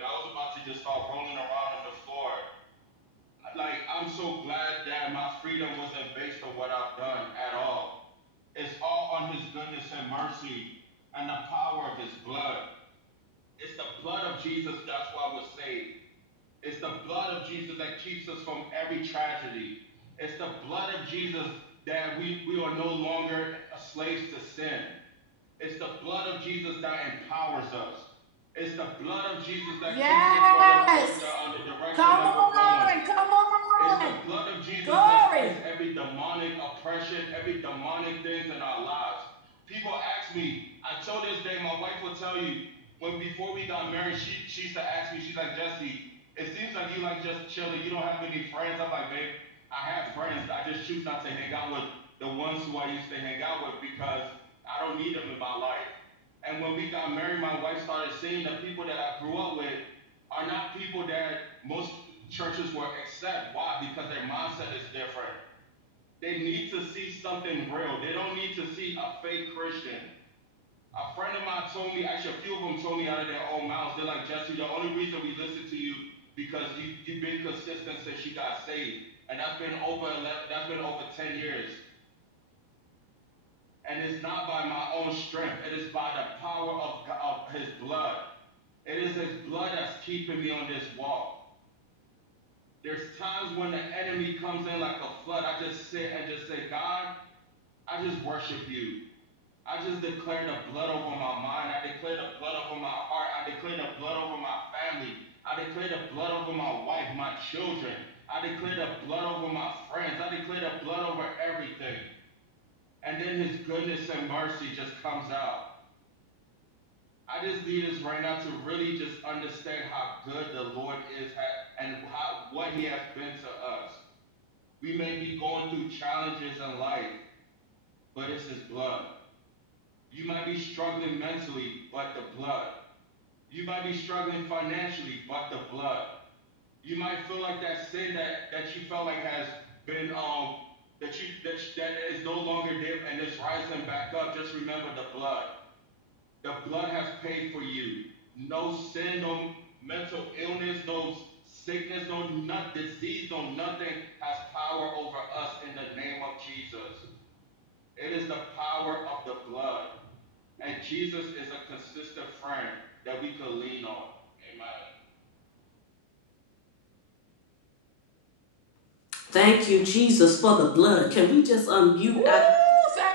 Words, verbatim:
I was about to just start rolling around on the floor. Like, I'm so glad that my freedom wasn't based on what I've done at all. It's all on his goodness and mercy and the power of his blood. It's the blood of Jesus, that's why we're saved. It's the blood of Jesus that keeps us from every tragedy. It's the blood of Jesus that we, we are no longer slaves to sin. It's the blood of Jesus that empowers us. It's the blood of Jesus that yes. keeps us under the direction come of the Lord. Come on, it's the blood of Jesus Glory. that kills every demonic oppression, every demonic things in our lives. People ask me, I told this day, my wife will tell you, when before we got married, she, she used to ask me, she's like, Jesse, it seems like you like just chilling. You don't have any friends. I'm like, babe, I have friends. I just choose not to hang out with the ones who I used to hang out with because I don't need them in my life. And when we got married, my wife started seeing the people that I grew up with are not people that most churches will accept. Why? Because their mindset is different. They need to see something real. They don't need to see a fake Christian. A friend of mine told me, actually a few of them told me out of their own mouths, they're like, Jesse, the only reason we listen to you because you, you've been consistent since she got saved. And that's been over eleven, that's been over ten years. And it's not by my own strength. It is by the power of, of his blood. It is his blood that's keeping me on this walk. There's times when the enemy comes in like a flood. I just sit and just say, God, I just worship you. I just declare the blood over my mind. I declare the blood over my heart. I declare the blood over my family. I declare the blood over my wife, my children. I declare the blood over my friends. I declare the blood over everything. And then his goodness and mercy just comes out. I just need us right now to really just understand how good the Lord is and how, what he has been to us. We may be going through challenges in life, but it's his blood. You might be struggling mentally, but the blood. You might be struggling financially, but the blood. You might feel like that sin that, that you felt like has been, um, that, you, that, that is no longer there and it's rising back up. Just remember the blood. The blood has paid for you. No sin, no mental illness, no sickness, no not disease, no nothing has power over us in the name of Jesus. It is the power of the blood. And Jesus is a consistent friend that we could lean on. Amen. Thank you, Jesus, for the blood. Can we just unmute?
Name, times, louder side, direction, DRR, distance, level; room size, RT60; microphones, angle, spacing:
voice 1, 0.0-2.4 3.4-7.9 8.5-10.7 11.1-12.6 13.6-15.9 16.6-19.7 20.2-21.6 21.9-24.9 25.6-28.1 28.5-32.9 33.8-40.6 40.8-42.6 43.0-46.0 46.4-49.3 49.7-51.9 52.2-54.3 54.6-55.9 56.4-59.8 60.3-61.4 61.6-65.4 66.2-70.1 70.9-76.0 76.4-78.9 79.3-81.8 83.8-88.2 88.9-91.2 92.8-97.1 97.9-98.9 99.7-105.1 105.4-108.0 108.3-112.1 113.0-115.6 117.3-124.0 124.8-127.1 128.2-129.1 130.1-132.7 133.5-136.1 136.8-139.5 139.9-140.5 141.0-145.5 146.4-148.0 148.3-157.1 158.0-159.9 160.6-162.7 163.1-164.1 164.4-164.9, right 3 dB, 65° right, -3 dB, 2.2 m, -34 dB
voice 2, 29.9-31.1 31.9-34.2 34.9-35.5 172.2-173.1, right 10 dB, 85° right, 5 dB, 3.3 m, -20 dB
voice 3, 169.3-172.4, left 5 dB, 90° left, 1 dB, 3.5 m, -20 dB
9.3 x 5.9 x 3.4 m, 0.71 s
omnidirectional pair, 5.4 m